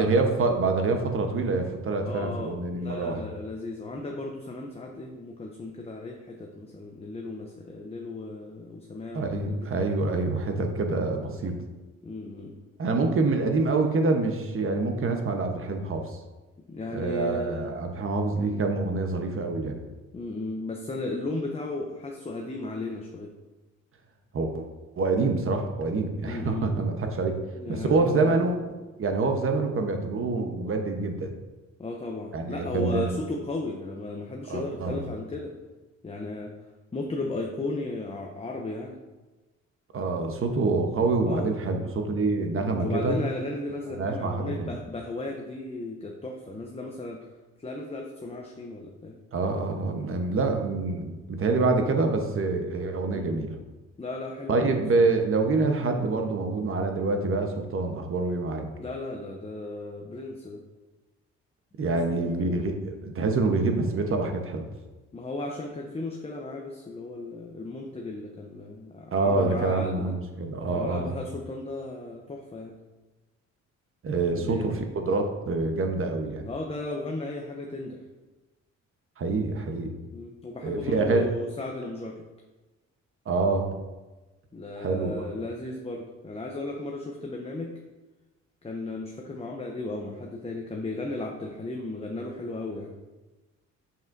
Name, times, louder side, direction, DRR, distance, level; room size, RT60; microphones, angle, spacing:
voice 1, 0.0-3.2 9.1-11.5 12.8-16.0 16.9-19.8 24.3-24.7 25.0-27.4 27.7-28.5 29.0-31.3 32.3-33.2 34.5-35.0 39.9-43.2 43.9-44.8 49.3-53.6 54.5-58.7 61.8-64.7 69.1-71.1 74.0-76.5 79.2-79.9 80.6-81.3 83.3-83.7 84.8-85.2, right 3 dB, 45° right, 4 dB, 1.0 m, -26 dB
voice 2, 2.0-9.7 12.0-12.5 16.7-17.7 20.1-23.3 26.3-26.7 27.5-28.3 31.8-35.5 36.0-36.5 36.9-39.0 41.2-41.5 42.5-47.2 47.6-49.2 53.0-53.4 54.0-55.1 58.8-60.6 62.1-62.2 65.1-70.1 70.7-72.7 74.3-74.8 76.4-78.0 80.1-82.1 84.5-87.7 88.6-92.9, left 2 dB, 20° left, 1 dB, 0.7 m, -35 dB
7.0 x 6.1 x 2.6 m, 1.1 s
cardioid pair, 90°, 30 cm